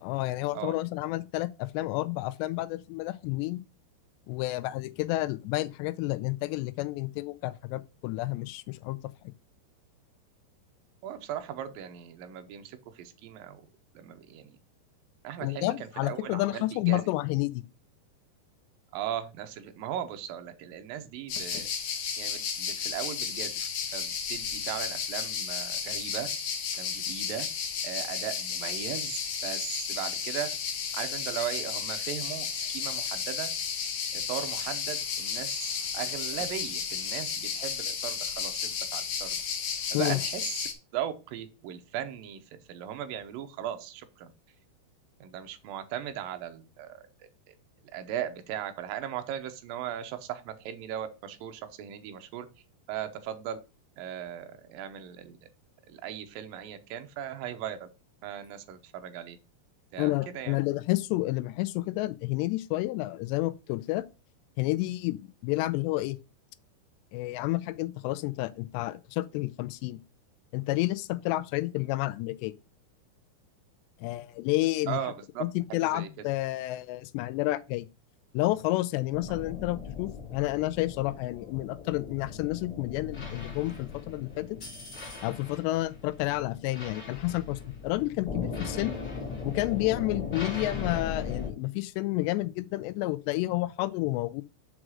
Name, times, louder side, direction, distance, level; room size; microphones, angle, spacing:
voice 1, 0.0-3.6 4.3-9.0 15.4-17.6 39.9-40.2 60.0-64.1 64.6-66.2 67.1-70.0 70.5-72.5 74.0-75.0 75.4-77.9 78.3-84.5 85.2-88.9 89.4-94.4, left 18 dB, 90° left, 2.8 m, -30 dB
voice 2, 11.0-13.7 13.9-14.6 15.2-17.0 18.9-21.7 22.2-26.3 26.8-27.5 27.8-30.5 30.9-33.5 34.1-40.7 40.9-44.3 45.2-47.0 47.5-47.6 47.9-52.5 52.9-53.6 54.0-55.4 55.9-57.9 58.2-59.4 59.9-60.6 74.9-75.4 75.7-76.1, right 10 dB, 75° right, 2.2 m, -38 dB
sound 1, 21.3-40.7, left 6 dB, 60° left, 2.2 m, -33 dB
sound 2, 79.1-91.5, left 5 dB, 30° left, 3.0 m, -39 dB
6.3 x 4.9 x 6.2 m
omnidirectional pair, 4.9 m